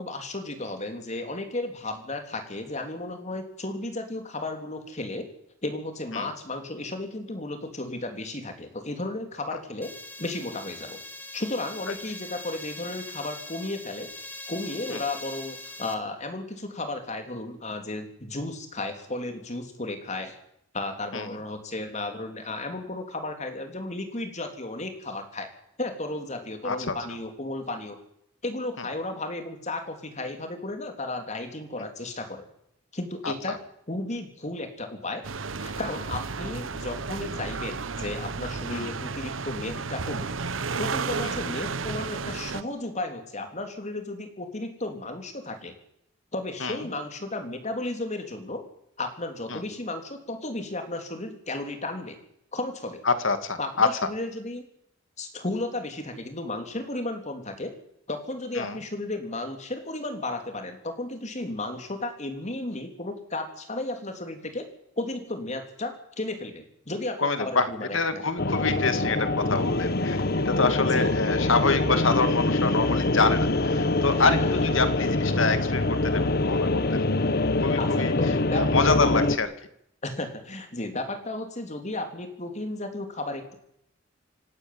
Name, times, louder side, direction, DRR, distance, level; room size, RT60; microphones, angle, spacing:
voice 1, 0.0-5.3 5.6-9.9 10.2-11.0 11.3-14.1 14.5-20.3 20.7-25.5 25.8-28.0 28.4-32.4 32.9-33.6 33.9-35.2 35.6-40.3 40.8-45.7 46.3-48.6 49.0-52.2 52.5-53.0 53.6-54.6 55.2-57.7 58.1-64.7 65.0-68.3 70.8-71.1 74.2-74.5 77.8-79.2 80.0-83.5, left 2 dB, 35° left, 6 dB, 3.2 m, -34 dB
sound 1, 9.8-16.0, left 2 dB, 10° left, 2.3 m, -41 dB
voice 2, 26.6-26.9 28.8-28.9 33.2-33.6 38.7-38.9 41.2-41.4 46.6-46.9 49.5-49.6 53.0-54.1 58.5-58.8 67.2-77.0 77.6-78.1 78.5-79.5, left 4 dB, 80° left, 10 dB, 2.1 m, -26 dB
sound 2, 35.2-42.6, right 4 dB, 85° right, 1.0 m, -32 dB
sound 3, 68.4-79.4, left 2 dB, 55° left, 1.3 m, -24 dB
26.5 x 12.0 x 9.5 m, 0.75 s
head